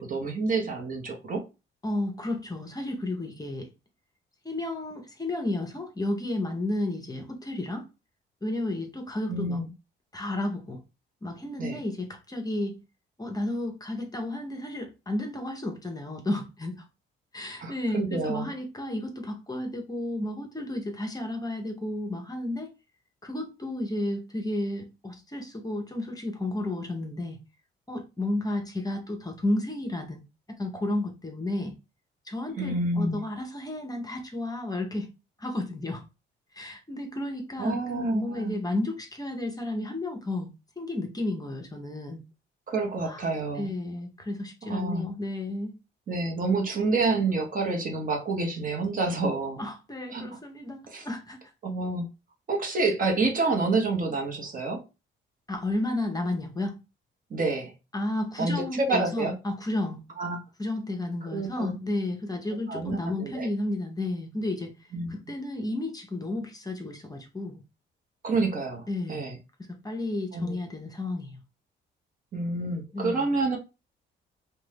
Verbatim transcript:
뭐 너무 힘들지 않는 쪽으로? 어 그렇죠. 사실 그리고 이게 세 명 세 명이어서 여기에 맞는 이제 호텔이랑 왜냐면 이게 또 가격도 막 음. 다 알아보고 막 했는데 네. 이제 갑자기 "어 나도 가겠다."고 하는데 사실 안 된다고 할 수는 없잖아요. 또 그래서 네 그래서 막 그럼요. 하니까 이것도 바꿔야 되고 막 호텔도 이제 다시 알아봐야 되고 막 하는데 그것도 이제 되게 어 스트레스고 좀 솔직히 번거로우셨는데 어 뭔가 제가 또 더 동생이라는 약간 고런 것 때문에 저한테 "어 음. 너가 알아서 해. 난 다 좋아." 막 이렇게 하거든요. 근데 그러니까 그 뭔가 이제 아. 만족시켜야 될 사람이 한 명 더 생긴 느낌인 거예요 저는. 그럴 것 아 같아요. 네. 그래서 쉽지가 아. 않네요. 네. 네. 너무 중대한 역할을 지금 맡고 계시네요 혼자서. 아 네. 그렇습니다. 어. 혹시 아 일정은 어느 정도 남으셨어요? 아 얼마나 남았냐고요? 네. 아 언제 구정돼서 출발하세요? 아 구정, 아. 구정 때 가는 거여서 그래도 네 그래서 아직은 쪼끔 얼마 남은 남았는데. 편이긴 합니다. 네. 근데 이제 음. 그때는 이미 지금 너무 비싸지고 있어 가지고 그러니까요. 네. 예. 그래서 빨리 어. 정해야 되는 상황이에요. 음. 네. 그러면은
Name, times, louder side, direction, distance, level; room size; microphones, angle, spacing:
voice 1, 0.0-1.4 9.3-9.7 11.6-11.8 17.6-18.5 32.5-33.2 37.6-38.6 42.7-43.7 44.7-45.1 46.1-49.6 50.1-50.4 50.9-51.1 51.6-52.1 52.5-54.8 57.3-57.7 58.4-59.4 60.2-60.4 61.3-61.7 62.7-63.5 64.9-65.1 68.2-69.4 70.3-70.6 72.3-73.6, right 3 dB, 45° right, 0.8 m, -28 dB
voice 2, 1.8-3.7 4.4-7.9 8.4-9.6 10.1-10.8 11.2-12.8 13.2-16.8 17.3-22.7 23.2-27.4 27.9-30.2 30.6-31.7 32.3-35.1 35.4-36.0 36.5-40.5 40.8-42.2 43.0-43.2 43.6-45.7 49.6-51.4 55.5-56.8 57.9-60.0 60.6-64.7 65.1-67.6 68.9-69.3 69.7-71.4 72.9-73.3, left 1 dB, 20° left, 0.7 m, -32 dB
2.6 x 2.2 x 3.2 m
cardioid pair, 90°, 20 cm